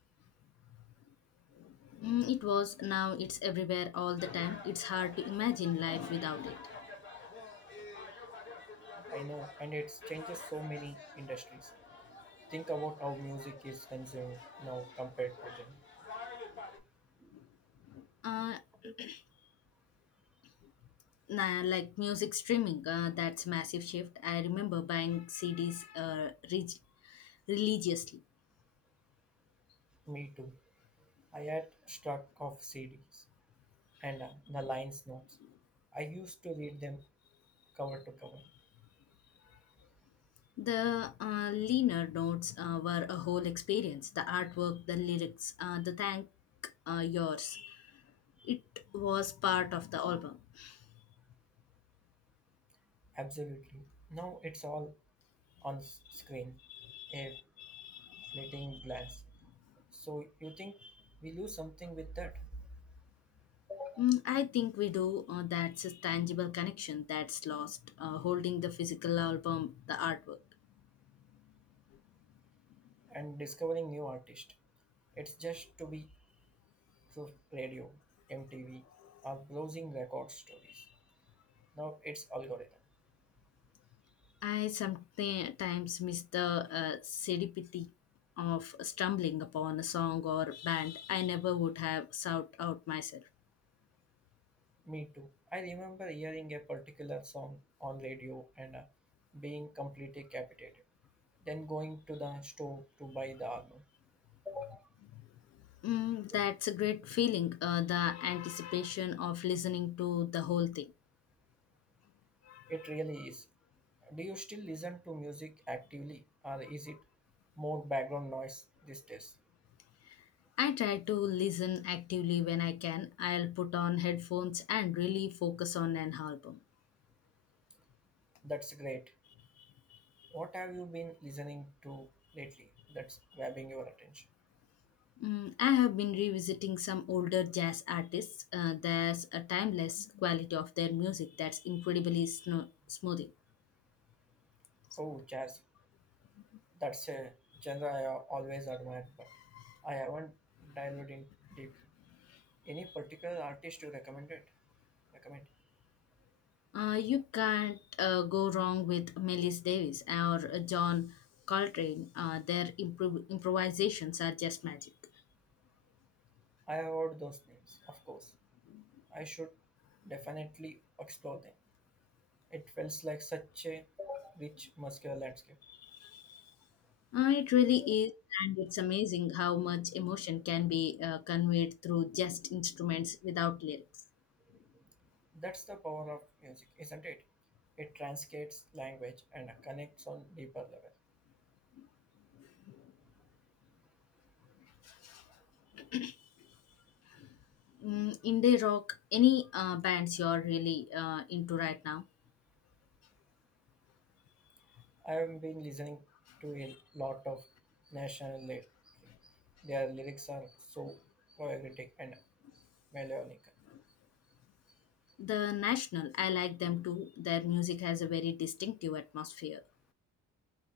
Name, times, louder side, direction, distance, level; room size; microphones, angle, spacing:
voice 1, 1.6-6.6 17.3-17.4 17.9-18.6 19.0-19.2 21.3-26.8 27.0-28.2 40.6-46.3 46.6-47.9 48.4-48.6 48.9-50.8 56.7-58.7 59.0-59.1 64.0-70.4 79.0-79.2 80.7-80.9 84.4-87.9 88.4-93.2 105.8-110.9 112.4-112.7 120.0-120.2 120.6-126.6 129.6-130.3 135.2-143.3 144.9-145.0 149.3-149.8 152.3-152.4 152.8-153.0 156.7-161.2 161.5-164.9 168.7-168.8 175.8-176.5 177.1-183.8 191.8-191.9 192.4-192.8 194.8-195.3 195.7-196.2 197.1-197.3 197.8-198.8 199.1-202.0 213.7-213.8 215.2-219.6, left 11 dB, 60° left, 0.4 m, -34 dB
sound 1, 4.2-16.8, left 4 dB, 40° left, 1.9 m, -49 dB
voice 2, 9.1-11.7 12.5-15.8 17.2-17.3 18.8-18.9 30.1-30.5 31.3-33.2 34.0-35.2 35.9-37.0 37.7-38.5 48.4-48.5 53.1-54.9 55.6-56.6 57.1-57.4 58.3-59.2 59.9-62.6 63.7-64.0 73.1-74.5 75.2-76.1 77.1-78.0 78.3-78.9 79.2-80.9 81.7-82.7 94.8-98.9 99.3-100.8 101.4-103.8 104.4-104.9 112.7-113.4 114.0-117.0 117.6-119.3 128.4-129.1 130.3-132.1 132.3-134.2 145.0-145.6 146.7-147.3 147.6-149.3 149.8-150.3 150.6-151.7 152.7-154.4 155.1-155.4 166.7-168.3 169.1-169.5 170.0-171.5 172.5-175.6 177.8-177.9 185.3-187.2 187.8-190.9 205.0-206.0 206.4-207.5 207.9-209.0 209.2-209.3 209.6-211.0 211.3-212.2 212.5-212.6 212.9-213.5, right 1 dB, 5° right, 0.7 m, -42 dB
4.6 x 4.0 x 2.3 m
cardioid pair, 90°, 30 cm